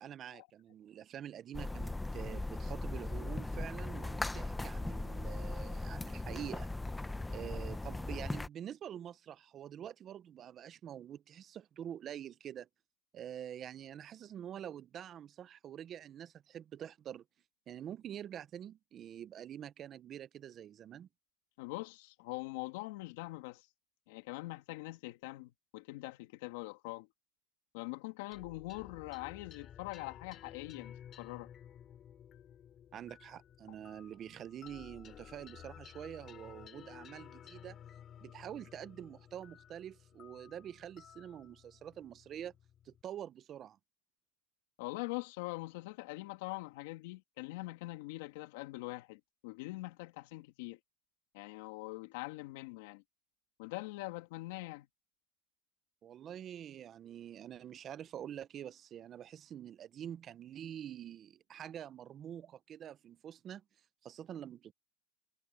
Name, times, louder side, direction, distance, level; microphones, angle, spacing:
voice 1, 0.0-6.7 7.3-12.7 13.1-17.2 17.7-21.1 32.9-37.8 38.2-42.5 42.9-43.8 56.0-63.6 64.0-64.7, right 10 dB, 30° right, 0.6 m, -46 dB
sound 1, 1.5-8.5, left 2 dB, 5° left, 0.8 m, -38 dB
voice 2, 21.6-23.7 24.1-27.1 27.7-31.5 44.8-50.8 51.3-53.0 53.6-54.9, left 21 dB, 75° left, 2.4 m, -43 dB
sound 2, 28.3-43.0, left 9 dB, 30° left, 4.6 m, -55 dB
supercardioid pair, 155°, 0 cm